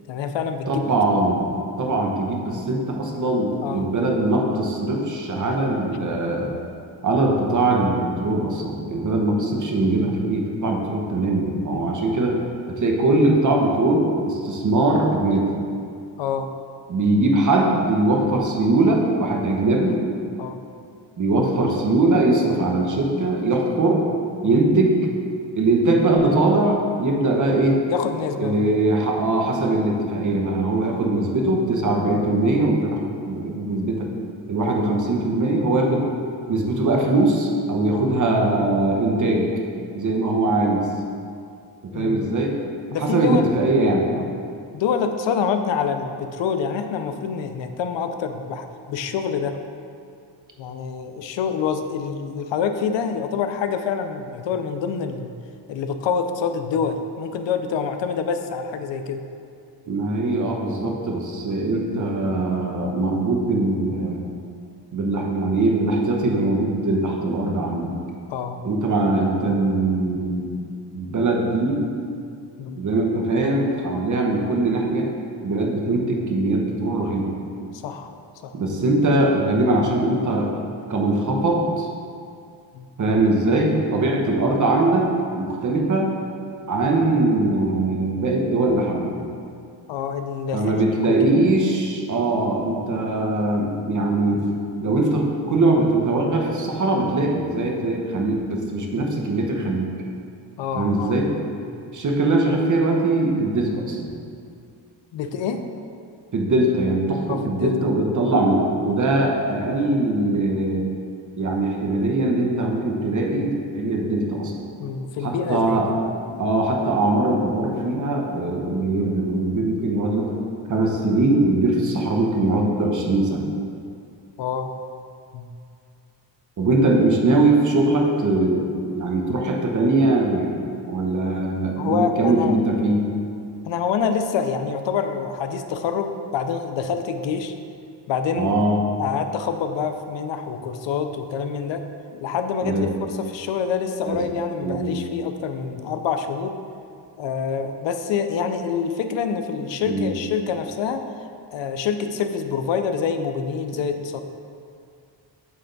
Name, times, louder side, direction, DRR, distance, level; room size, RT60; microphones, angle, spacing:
voice 1, 0.1-0.8 1.1-1.3 3.6-3.8 11.7-12.0 16.2-16.5 20.4-20.6 24.4-24.6 27.9-28.7 37.9-38.0 40.3-40.4 41.9-42.2 42.9-43.6 44.2-44.3 44.7-49.6 50.6-55.3 55.7-59.2 60.8-61.0 68.3-68.6 72.6-72.8 77.8-78.2 78.4-78.5 82.7-82.9 89.9-91.3 100.6-101.1 105.1-105.6 107.3-107.8 114.8-116.0 116.3-116.4 124.4-124.7 125.3-125.5 131.8-132.6 133.7-137.5 138.1-138.5 139.0-141.8 142.1-142.8 143.2-146.5 147.2-151.0 151.5-154.2, left 6 dB, 80° left, 8 dB, 0.6 m, -26 dB
voice 2, 0.7-1.5 1.8-6.6 7.0-12.4 12.7-15.5 16.9-20.0 21.2-24.1 24.4-25.1 25.5-27.8 28.4-34.1 34.5-36.1 36.5-39.5 39.9-40.9 41.8-42.6 43.0-44.1 59.9-64.2 64.9-67.9 68.6-70.6 70.9-71.8 72.8-75.1 75.4-77.3 78.5-80.5 80.9-81.9 83.0-85.1 85.3-86.1 86.7-89.1 90.5-94.5 94.8-99.9 100.7-101.3 101.9-104.1 106.3-110.9 111.3-114.5 115.2-115.9 116.4-120.3 120.7-123.4 126.6-128.7 128.9-130.5 130.9-133.1 138.3-138.9 142.6-142.9 144.1-144.2 144.6-145.0 149.8-150.1, right 2 dB, 45° right, 1 dB, 0.9 m, -21 dB
8.0 x 3.3 x 4.0 m, 2.4 s
cardioid pair, 105°, 44 cm